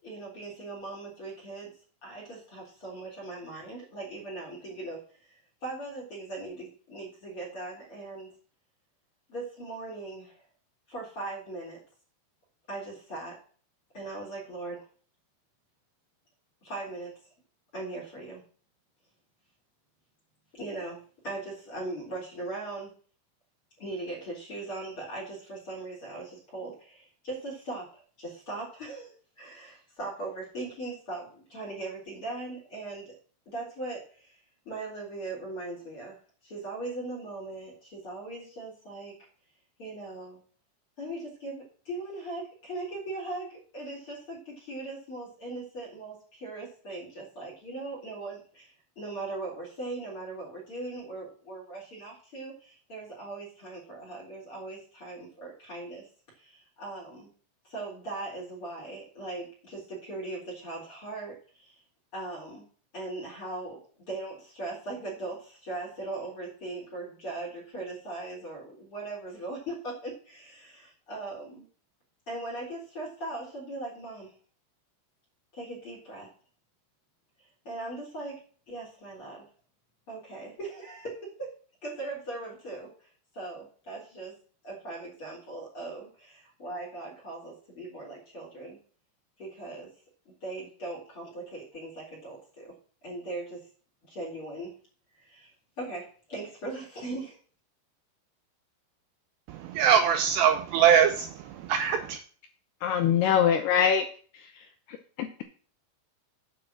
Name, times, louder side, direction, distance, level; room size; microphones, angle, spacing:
voice 1, 0.0-1.7 2.0-5.3 5.6-8.3 9.3-10.4 10.9-11.8 12.7-13.4 13.9-14.8 16.6-17.1 17.7-18.4 20.5-22.9 23.8-33.1 33.5-34.4 34.7-36.2 36.4-39.1 39.8-40.4 41.0-56.1 56.4-57.3 57.6-61.8 62.1-62.6 62.9-63.8 64.1-71.6 72.3-74.3 75.5-76.3 77.6-78.4 78.7-79.4 80.1-81.5 81.8-84.3 84.6-88.8 89.4-89.9 90.3-92.7 93.0-93.7 94.1-94.7 95.2-95.5 95.8-97.4, right 2 dB, 30° left, 4.1 m, -39 dB
voice 2, 99.6-101.3 101.7-102.2, right 8 dB, 85° right, 2.5 m, -22 dB
voice 3, 102.8-104.1 105.2-105.4, left 8 dB, 85° left, 2.3 m, -23 dB
9.2 x 5.8 x 7.4 m
omnidirectional pair, 5.6 m